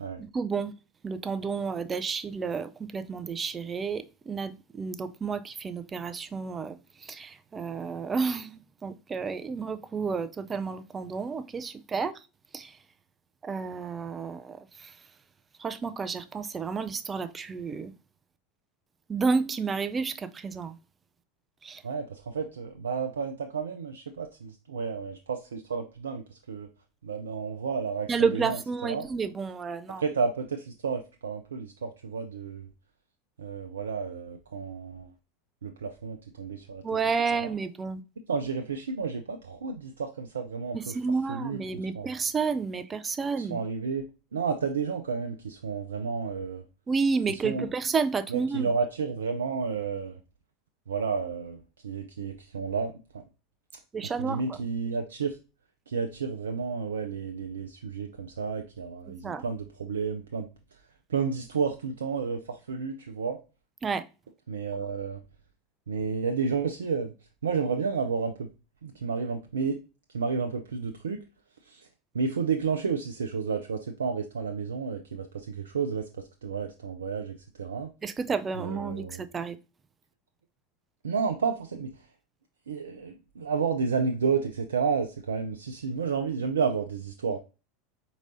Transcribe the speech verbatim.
Ouais. Du coup, bon, le tendon euh, d'Achille euh, complètement déchiré. Na- donc moi qui fais une opération, euh, euh, donc euh, il me recoue euh, totalement le tendon. Ok, super. Euh, Franchement, quand j'y repense, c'est vraiment l'histoire la plus dingue qui m'est arrivée jusqu'à présent. Ouais, parce qu'en fait, euh, bah, pas- t'as quand même, je sais pas, c'est l'hist- ouais, ouais, je pense que c'est l'histoire la plus dingue parce que bah, bah, on voit la Il y a réaction le des gens, plafond et tout, et cetera. mais bon, euh, non. Après, t'as peut-être l'histoire, il faut que je parle un peu, l'histoire, tu vois, de, euh, voilà, euh, quand le plafond t'est tombé sur la tête, Ouais, et cetera. mais bon. Quand j'y réfléchis, moi, j'ai pas trop d'histoires comme ça, vraiment un Mais peu c'est moi, farfelues mais, qui me mais sont, personne, mais qui sont personne. arrivées. Non, t'as des gens quand même qui sont vraiment, euh, Oui, qui mais quelques sont, personnes, pas tout le qui monde. leur attirent vraiment, euh, voilà, euh, qui, qui, qui ont là, enfin, Les chats entre noirs, guillemets, quoi. qui attirent, qui attirent vraiment, euh, ouais, les, les, les sujets comme ça, qui, euh, C'est ils ont ça. plein de problèmes, plein de- plein d'histoires tout le temps, euh, farfelues, tu vois. Ouais. Mais, euh, mais il y a des gens aussi, euh, moi j'aimerais bien avoir un peu, qui m'arrive un peu, mais qui m'arrive un peu plus de trucs. Mais il faut déclencher aussi ces choses-là, tu vois. C'est pas en restant à la maison euh, qu'il va se passer quelque chose. Là, c'est parce que t'es voilà, t'étais en voyage, et cetera. Est-ce que tu as vraiment envie que Euh, ça t'arrive? Non, pas forcément. Mais euh, avoir des anecdotes, et cetera. C'est quand même. Si, si. Moi, j'ai envie, j'aime bien avoir des histoires.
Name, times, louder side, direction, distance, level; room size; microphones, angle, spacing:
voice 1, 0.2-0.7 1.0-12.1 12.5-12.8 13.4-14.9 15.6-17.9 19.1-20.8 21.6-21.8 28.1-30.0 36.8-38.0 40.7-43.6 46.9-48.7 53.9-54.6 59.2-59.4 63.8-64.0 78.0-79.6, right 5 dB, 25° right, 0.5 m, -31 dB
voice 2, 21.8-26.7 27.0-29.1 30.0-32.7 33.4-35.1 35.6-36.8 37.3-37.5 38.3-41.0 41.3-42.1 43.4-46.6 47.3-47.7 48.3-50.2 50.9-53.2 54.2-55.4 55.9-63.4 64.5-65.2 65.9-67.1 67.4-68.5 68.8-69.8 70.1-71.2 71.6-71.9 72.1-77.9 78.5-79.2 81.0-82.1 82.7-87.4, right 5 dB, 80° right, 0.4 m, -31 dB
4.6 x 4.0 x 2.6 m
hypercardioid pair, 85°, 0 cm